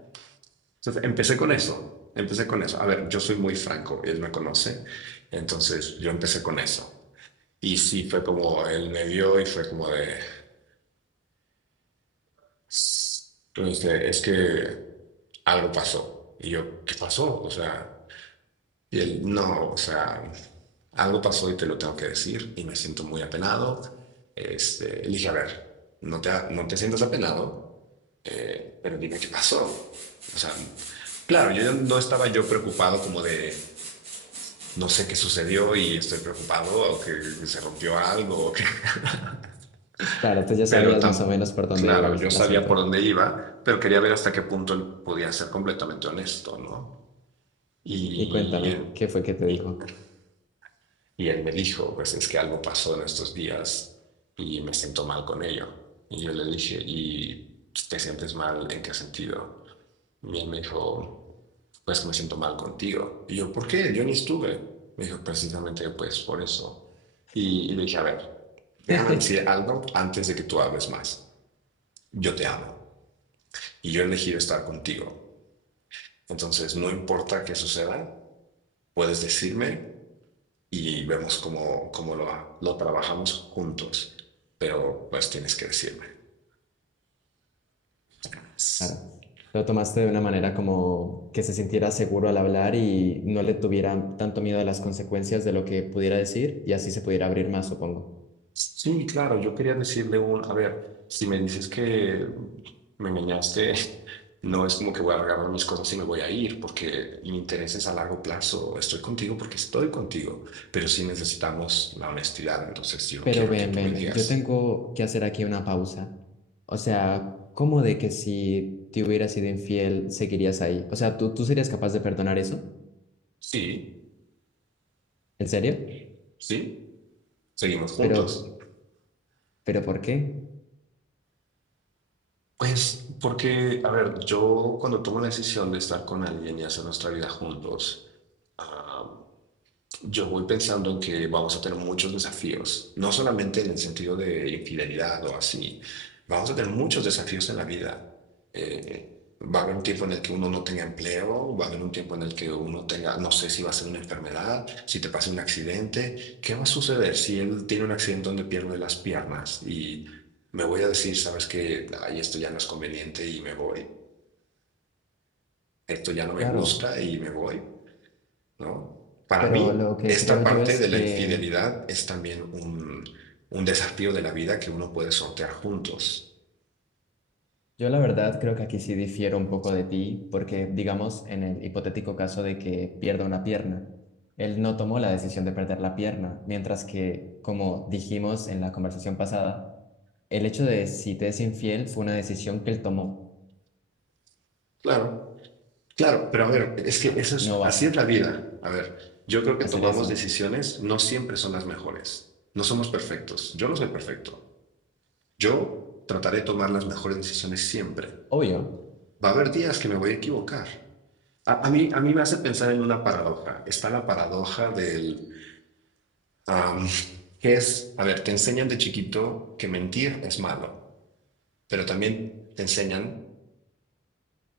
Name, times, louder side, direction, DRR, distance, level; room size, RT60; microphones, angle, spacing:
voice 1, 0.8-1.8 2.2-6.9 7.2-7.3 7.6-10.4 12.7-13.2 13.5-14.8 15.5-16.1 16.4-18.3 18.9-20.5 20.9-23.8 24.4-25.6 26.0-27.5 28.2-29.8 30.3-33.6 34.4-39.5 40.0-40.4 40.7-41.2 41.8-46.8 47.9-48.8 49.5-49.6 51.2-53.9 54.4-55.7 56.1-57.3 57.7-59.5 60.2-61.1 61.9-64.6 65.0-66.7 67.3-68.3 68.9-71.2 72.1-72.7 73.5-75.2 75.9-78.1 79.0-79.8 80.7-84.1 84.6-86.1 88.2-88.9 98.6-100.7 101.1-102.5 103.0-114.3 123.4-123.8 126.4-126.7 127.6-128.4 132.6-138.0 138.6-139.1 140.0-148.0 148.5-149.0 149.4-160.2 160.5-163.9 165.9-167.6 168.6-168.9 169.3-169.7 170.1-173.1 173.5-176.2 194.8-195.1 196.0-198.9 199.3-202.2 202.5-204.4 205.4-205.7 206.1-208.1 209.2-210.8 211.5-215.5 216.5-217.1 217.4-220.7 221.7-222.2 222.6-223.2, right 5 dB, 70° right, 12 dB, 0.4 m, -26 dB
sound 1, 29.1-38.8, right 3 dB, 35° right, 1.6 m, -40 dB
voice 2, 40.2-42.2 42.5-42.6 47.9-48.7 49.0-49.8 68.9-69.2 88.8-89.0 89.5-98.0 113.3-116.1 116.7-117.3 117.6-122.6 125.4-125.8 128.0-128.3 129.7-130.3 166.4-166.7 169.4-171.4 177.8-183.8 184.4-189.6 190.3-193.1 197.4-197.7 199.6-200.1 208.3-208.7, left 3 dB, 35° left, 11 dB, 0.3 m, -26 dB
5.8 x 4.6 x 4.5 m, 0.94 s
head